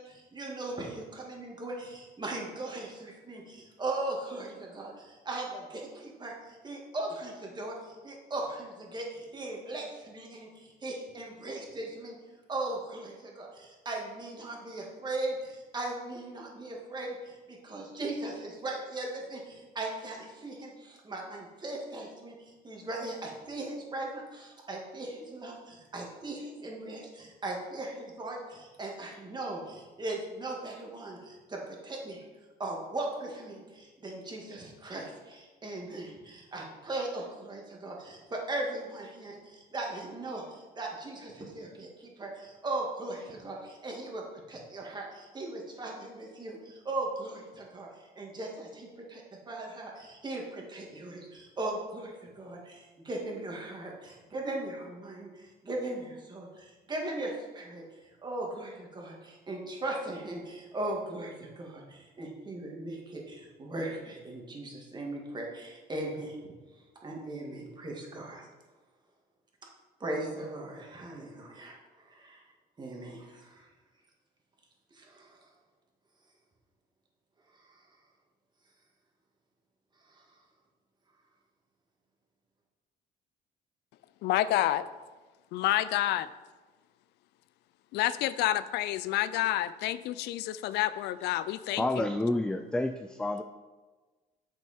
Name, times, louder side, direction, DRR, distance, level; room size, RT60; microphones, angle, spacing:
voice 1, 0.0-12.2 12.5-22.3 22.6-32.2 32.6-57.8 58.2-66.5 67.0-68.5 70.0-72.4 72.8-73.7 74.9-75.4 77.5-77.8 80.1-80.2, right 2 dB, 25° right, -1 dB, 2.1 m, -38 dB
voice 2, 84.2-84.9 85.5-86.3 87.9-91.8, left 14 dB, 80° left, 15 dB, 0.4 m, -29 dB
voice 3, 91.8-93.4, left 2 dB, 5° left, 8 dB, 0.3 m, -29 dB
8.2 x 6.3 x 4.4 m, 1.3 s
cardioid pair, 110°, 17 cm